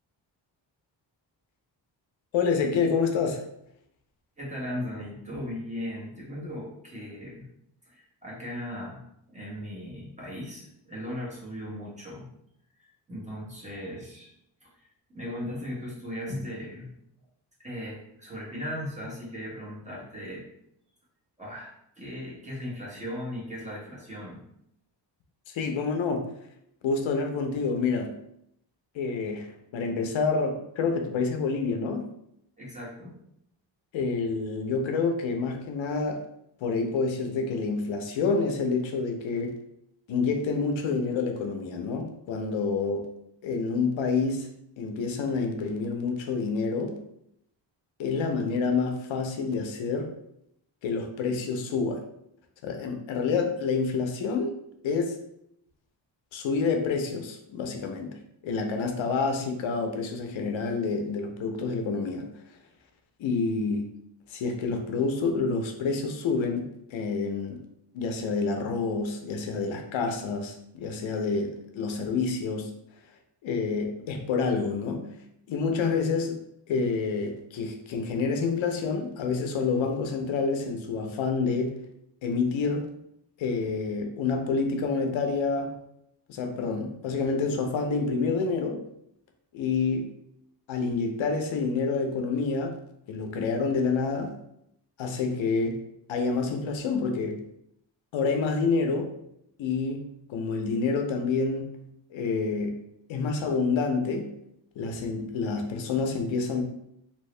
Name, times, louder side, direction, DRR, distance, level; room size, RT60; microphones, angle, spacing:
voice 1, 2.3-3.4 25.5-26.2 26.8-28.1 28.9-29.5 29.7-32.0 33.9-36.2 36.6-39.5 40.1-43.0 43.4-44.5 44.8-46.9 48.0-50.1 50.8-52.0 52.6-54.5 54.8-55.2 56.3-58.1 58.4-62.2 63.2-63.9 64.3-67.6 67.9-72.7 73.4-75.1 75.5-76.4 76.7-81.8 82.2-82.9 83.4-85.8 86.3-88.8 89.5-90.1 90.7-92.8 93.1-94.3 95.0-95.8 96.1-97.4 98.1-99.1 99.6-101.8 102.1-102.8 103.1-104.3 104.8-106.6, left 4 dB, 85° left, 4 dB, 0.7 m, -28 dB
voice 2, 4.4-7.5 7.9-12.3 12.8-14.3 14.6-17.0 17.6-20.4 21.4-21.7 22.0-24.4 32.6-33.2, left 1 dB, 15° right, -6 dB, 1.1 m, -37 dB
2.9 x 2.7 x 3.2 m, 0.76 s
wide cardioid pair, 140°, 45 cm